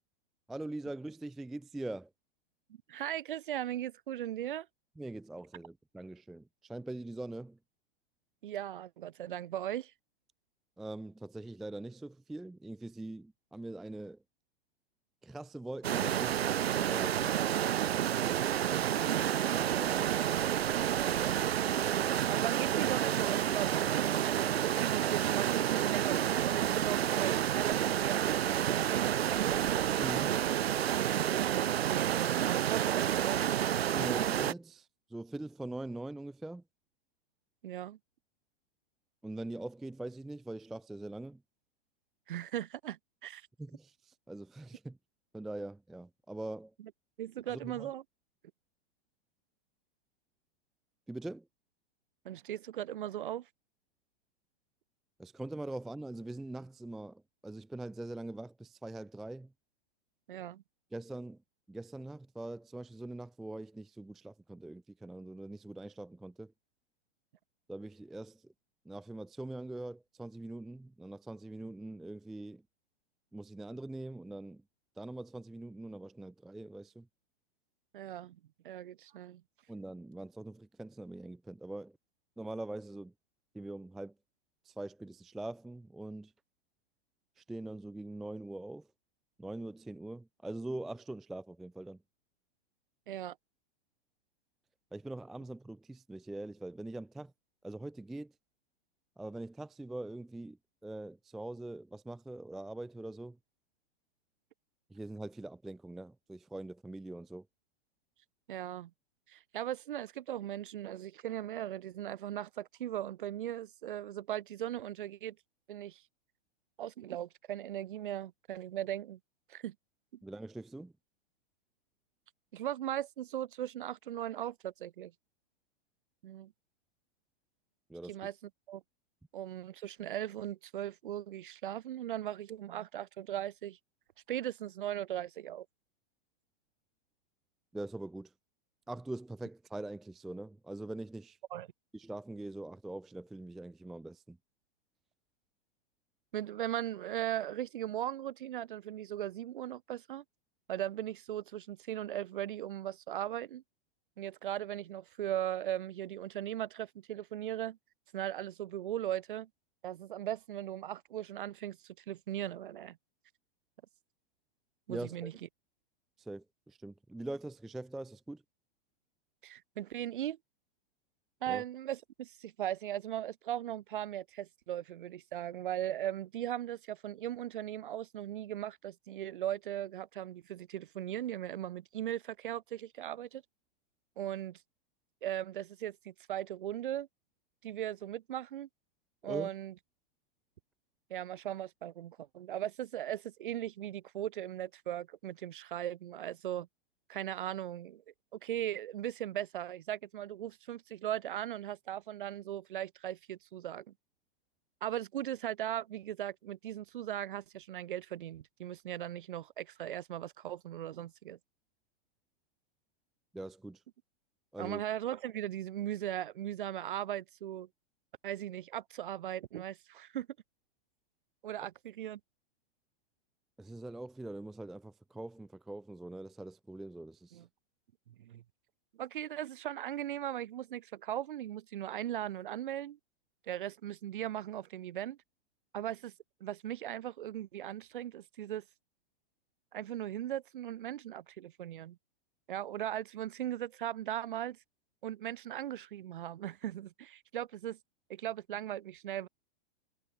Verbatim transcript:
Hallo Lisa, grüß dich, wie geht's dir? Hi Christian, mir geht's gut und dir? Mir geht's auch sehr, sehr gut, Dankeschön. Scheint bei dir die Sonne? Ja, Gott sei Dank bei euch. Ähm, tatsächlich leider nicht so viel. Irgendwie ist die, haben wir eine krasse Wolken. Aber wann geht die Sonne für uns? Ich glaube, dieses hier schon mal ein bisschen länger. Ich bin auch bei relativ früh. Aber trotzdem noch. Jetzt so Viertel vor neun, neun ungefähr. Ja. Und wenn die aufgeht, weiß ich nicht, weil ich schlafe sehr, sehr lange. Also von daher, ja. Aber Siehst du gerade so, immer so auf? wie bitte? Wann stehst du gerade immer so auf? Es kommt immer darauf an. Also wir sind nachts immer, also ich bin halt sehr, sehr lange wach, bis zwei, halb drei. Ja. Gestern, gestern Nacht war zum Beispiel so eine Nacht, wo ich nicht so gut schlafen konnte, irgendwie, keine Ahnung, oder nicht so gut einschlafen konnte. Da habe ich erst eine Affirmation mir angehört, zwanzig Minuten. Dann nach zwanzig Minuten irgendwie muss ich eine andere nehmen und dann da nochmal zwanzig Minuten und dann war schon halb drei, weißt du. Ja, ja, geht schnell. Und dann waren es doch nur Frequenzen, da bin ich eingepennt. Aber normalerweise so gehen wir um halb zwei spätestens schlafen und stehen dann so gegen neun Uhr auf. neun Uhr, zehn Uhr. Also so acht Stunden Schlaf auf jeden Fall dann. Ja, Weil ich bin auch abends am produktivsten, bin ich dir ehrlich, weil wenn ich am Tag, also heute geht, aber wenn ich tagsüber irgendwie äh, zu Hause was mache oder arbeite oder so, hier sind halt viele Ablenkungen, ne? Durch Freunde, Familie und so. ja. Ja, aber es, sind, es gibt auch Menschen, also ich kenne ja mehrere, die sind einfach nachts aktiver und bei mir ist, äh, sobald die Sonne untergeht, bin ich ausgelaugt, keine Energie mehr, kann nicht mehr denken. Wie lange schläfst du? Ich wache meistens so zwischen acht und neun auf tatsächlich. Mhm. Ja, Ich das gehe ist gut. meistens so um zwischen elf und zwölf Uhr gehe ich schlafen und dann wache ich um acht, acht Uhr dreißig, spätestens neun Uhr dreißig auf. Ja, ist aber gut. acht Uhr ist perfekte Zeit eigentlich so, ne? Also wenn ich nicht Voll. schlafen gehe, so acht Uhr aufstehen, dann fühle ich mich eigentlich immer am besten. Mit, wenn man äh, richtige Morgenroutine hat, dann finde ich sogar sieben Uhr noch besser, weil dann bin ich so zwischen zehn und elf ready, um was zu arbeiten. Und jetzt gerade, wenn ich noch für ähm, hier die Unternehmertreffen telefoniere, das sind halt alles so Büroleute. Das ist am besten, wenn du um acht Uhr schon anfängst zu telefonieren, aber ne, das muss Ja, ich mir safe, nicht geben. safe, bestimmt. Wie läuft das Geschäft da? Ist das gut? Mit B N I? Ja. Ähm, es, es, ich weiß nicht, also man, es braucht noch ein paar mehr Testläufe, würde ich sagen, weil ähm, die haben das ja von ihrem Unternehmen aus noch nie gemacht, dass die Leute gehabt haben, die für sie telefonieren. Die haben ja immer mit E-Mail-Verkehr hauptsächlich gearbeitet. Und ähm, das ist jetzt die zweite Runde, die wir so mitmachen. Äh, Und ja, mal schauen, was bei rumkommt. Aber es ist, es ist ähnlich wie die Quote im Network mit dem Schreiben. Also, keine Ahnung. Okay, ein bisschen besser. Ich sag jetzt mal, du rufst fünfzig Leute an und hast davon dann so vielleicht drei, vier Zusagen. Aber das Gute ist halt da, wie gesagt, mit diesen Zusagen hast du ja schon dein Geld verdient. Die müssen ja dann nicht noch extra erstmal was kaufen oder sonstiges. Ja, ist gut. Aber man Also, hat ja trotzdem wieder diese mühse- mühsame Arbeit zu, weiß ich nicht, abzuarbeiten, weißt du? Oder akquirieren. es ist halt auch wieder, du musst halt einfach verkaufen, verkaufen, so, ne? Das ist halt das Problem so. Das ist, Okay, das ist schon angenehmer, weil ich muss nichts verkaufen. Ich muss die nur einladen und anmelden. Der Rest müssen die ja machen auf dem Event. Aber es ist, was mich einfach irgendwie anstrengt, ist dieses einfach nur hinsetzen und Menschen abtelefonieren. Ja, oder als wir uns hingesetzt haben damals und Menschen angeschrieben haben. Ich glaube, das ist, ich glaube, es langweilt mich schnell.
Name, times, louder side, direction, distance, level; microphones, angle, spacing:
voice 1, 0.5-2.1 5.0-7.6 10.8-14.2 15.2-16.4 16.7-17.3 30.0-30.4 33.9-36.6 39.2-41.4 43.6-45.0 45.3-46.7 47.5-47.9 51.1-51.5 55.2-59.5 60.9-61.4 61.7-66.5 67.7-68.5 68.9-72.6 73.3-74.6 75.0-77.1 79.7-82.0 82.4-83.1 83.5-84.1 84.6-86.3 87.4-88.9 89.4-92.0 94.9-97.3 97.6-98.3 99.2-100.6 100.8-103.4 104.9-107.5 120.2-120.9 127.9-128.2 137.7-138.3 138.9-141.4 141.9-144.4 164.9-165.3 166.2-168.4 171.5-171.6 189.3-189.5 213.3-213.8 214.5-214.8 223.6-227.4, right 2 dB, ahead, 0.4 m, -43 dB
voice 2, 2.9-4.7 8.4-9.9 17.1-17.5 22.3-29.5 30.2-30.6 30.9-33.7 37.6-38.0 42.3-43.5 46.8-46.9 47.2-48.0 52.2-53.5 60.3-60.6 77.9-78.4 78.6-79.4 93.1-93.4 108.5-108.9 109.3-115.4 115.7-116.0 116.8-119.2 119.5-119.7 122.5-125.1 126.2-126.5 128.1-128.3 128.7-128.8 129.3-133.8 134.3-135.7 141.5-141.7 146.3-150.2 150.7-153.6 154.2-157.8 158.1-159.5 159.8-163.0 164.9-165.3 169.4-170.4 171.4-183.4 184.2-184.6 185.2-187.1 187.6-188.7 189.2-189.7 191.1-196.7 197.1-198.0 198.3-203.9 204.8-211.4 214.6-217.7 218.2-220.3 221.4-222.2 227.3-227.5 228.1-228.4 228.9-233.0 233.5-235.2 235.7-236.1 236.4-238.6 239.7-242.0 242.5-244.6 245.0-247.8 248.1-249.3, right 12 dB, 50° right, 4.5 m, -38 dB
sound 1, 15.8-34.5, right 10 dB, 65° right, 1.8 m, -30 dB
supercardioid pair, 180°, 32 cm